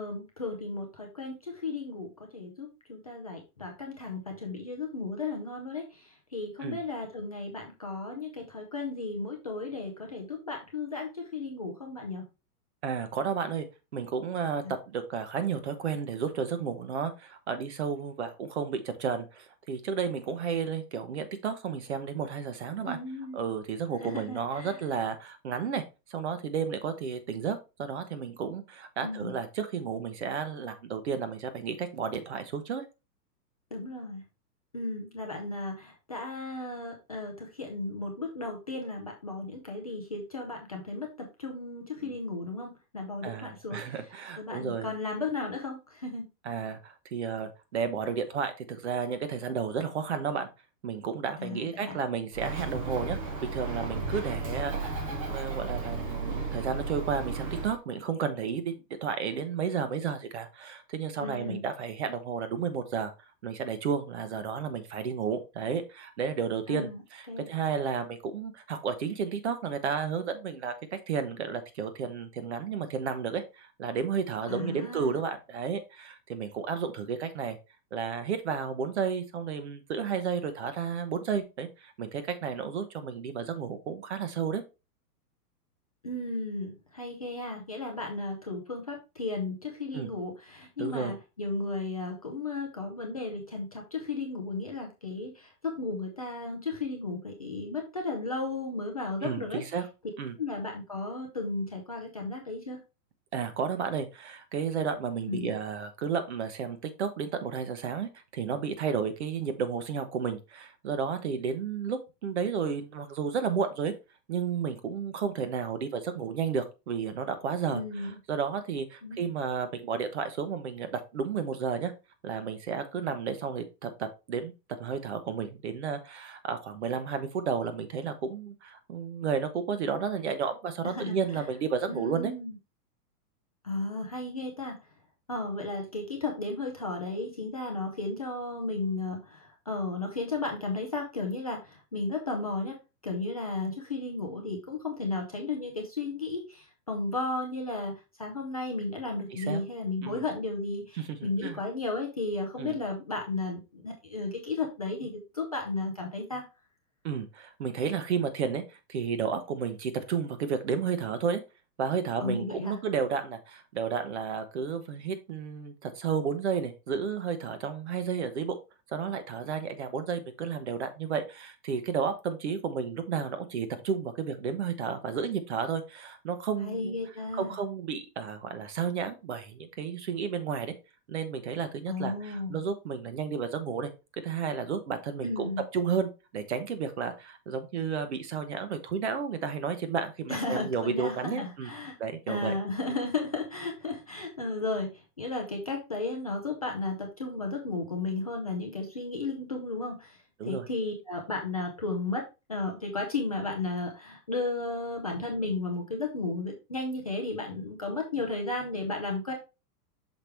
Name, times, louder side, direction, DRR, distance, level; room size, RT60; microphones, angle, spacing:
voice 1, 0.0-12.2 14.6-14.7 22.8-23.5 24.0-24.8 29.0-29.4 33.7-34.2 34.7-44.1 44.4-46.3 51.4-52.0 61.2-61.6 66.7-67.0 67.3-67.5 74.5-75.2 86.0-99.6 100.4-102.8 105.3-105.5 117.7-118.2 119.0-119.3 130.8-131.5 131.9-132.5 133.6-134.8 135.3-142.8 143.0-156.4 162.2-162.8 176.6-177.6 181.9-182.6 185.2-185.6 190.3-191.9 192.3-209.3, left 3 dB, 25° left, 1 dB, 0.5 m, -34 dB
voice 2, 12.8-13.7 13.9-23.0 23.3-25.8 26.1-32.8 42.0-42.1 43.2-44.9 46.4-50.5 50.8-63.1 63.4-77.6 77.9-84.6 89.9-90.1 90.8-91.1 99.2-99.9 100.2-100.4 103.3-113.9 114.3-121.9 122.2-124.5 124.8-132.3 149.3-149.6 150.0-150.2 151.0-151.6 152.6-152.8 157.0-161.4 161.8-168.6 168.9-177.0 177.3-180.7 181.1-191.7 192.0-192.6 200.4-200.7, right 6 dB, 45° right, 10 dB, 0.9 m, -32 dB
Bird, 52.3-57.8, right 3 dB, 20° right, 0.6 m, -34 dB
6.2 x 4.8 x 3.3 m, 0.28 s
hypercardioid pair, 180°, 48 cm